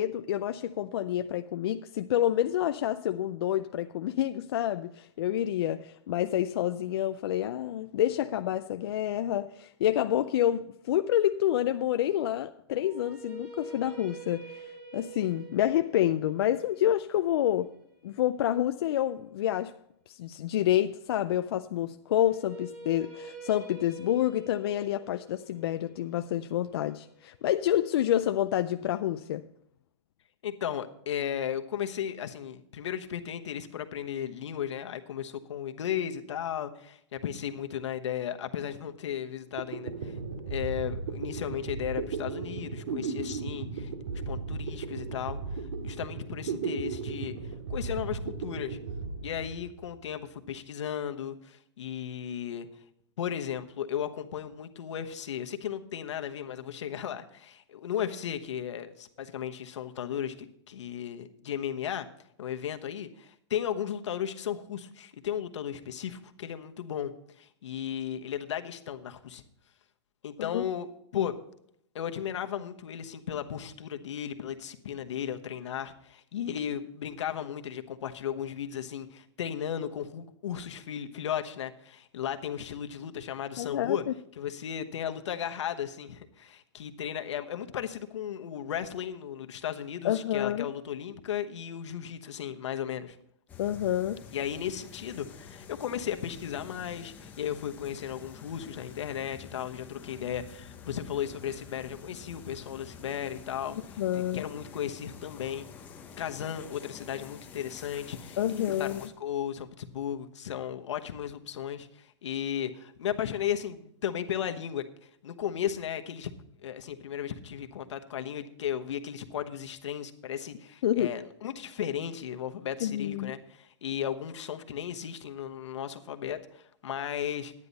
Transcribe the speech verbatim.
eu não achei companhia pra ir comigo. Se pelo menos eu achasse algum doido pra ir comigo, sabe? Eu iria. Mas aí sozinha eu falei, ah, deixa acabar essa guerra. E acabou que eu fui pra Lituânia, morei lá três anos e nunca fui na Rússia. Assim, me arrependo. Mas um dia eu acho que eu vou, vou pra Rússia e eu viajo direito, sabe? Eu faço Moscou, São Petersburgo e também ali a parte da Sibéria eu tenho bastante vontade. Mas de onde surgiu essa vontade de ir pra Rússia? Então, é, eu comecei, assim, primeiro eu despertei um interesse por aprender línguas, né? Aí começou com o inglês e tal. Já pensei muito na ideia, apesar de não ter visitado ainda. É, inicialmente a ideia era para os Estados Unidos, conhecer assim os pontos turísticos e tal, justamente por esse interesse de conhecer novas culturas. E aí, com o tempo, eu fui pesquisando e, por exemplo, eu acompanho muito o U F C. Eu sei que não tem nada a ver, mas eu vou chegar lá. No U F C, que é, basicamente são lutadores que, que, de M M A, é um evento aí, tem alguns lutadores que são russos. E tem um lutador específico que ele é muito bom. E ele é do Daguestão, na Rússia. Então, pô, eu admirava muito ele, assim, pela postura dele, pela disciplina dele ao treinar. E ele brincava muito, ele já compartilhou alguns vídeos, assim, treinando com ursos fil- filhotes, né? E lá tem um estilo de luta chamado Sambo, que você tem a luta agarrada, assim, que treina... É, é muito parecido com o wrestling no, no, dos Estados Unidos, que é aquela luta olímpica, e o jiu-jitsu, assim, mais ou menos. Uhum. E aí, nesse sentido, eu comecei a pesquisar mais, e aí eu fui conhecendo alguns russos na internet e tal, já troquei ideia. Você falou isso sobre a Sibéria, eu já conheci o pessoal da Sibéria e tal, uhum. Quero muito conhecer também. Kazan, outra cidade muito interessante. Uhum. Moscou, São Petersburgo, que são ótimas opções. E me apaixonei, assim, também pela língua. No começo, né, aqueles, assim, a primeira vez que eu tive contato com a língua, que eu vi aqueles códigos estranhos que parecem uhum. é, muito diferente o alfabeto cirílico, uhum. né? E alguns sons que nem existem no nosso alfabeto, mas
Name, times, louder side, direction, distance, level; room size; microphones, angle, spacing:
voice 1, 0.0-17.7 18.0-19.7 20.1-29.4 70.5-70.6 71.1-71.3 83.6-84.1 90.0-90.7 93.6-94.2 104.0-104.4 108.4-109.0 120.8-121.1 122.8-123.3, left 12 dB, 60° left, 0.4 m, -28 dB
sound 1, 12.7-18.8 22.1-28.1, right 1 dB, 45° right, 2.6 m, -47 dB
voice 2, 30.4-40.1 40.5-47.3 47.7-48.8 49.2-52.7 53.2-62.1 62.4-67.1 67.4-69.4 70.2-70.9 71.1-71.3 71.9-84.0 84.4-93.2 94.3-105.7 106.2-114.8 115.2-116.3 116.6-127.5, left 9 dB, 85° left, 1.1 m, -35 dB
sound 2, 39.3-39.4 39.6-50.0, right 4 dB, 80° right, 2.0 m, -36 dB
sound 3, 93.5-109.1, left 6 dB, 10° left, 0.6 m, -49 dB
11.5 x 9.7 x 4.1 m
supercardioid pair, 170°, 15 cm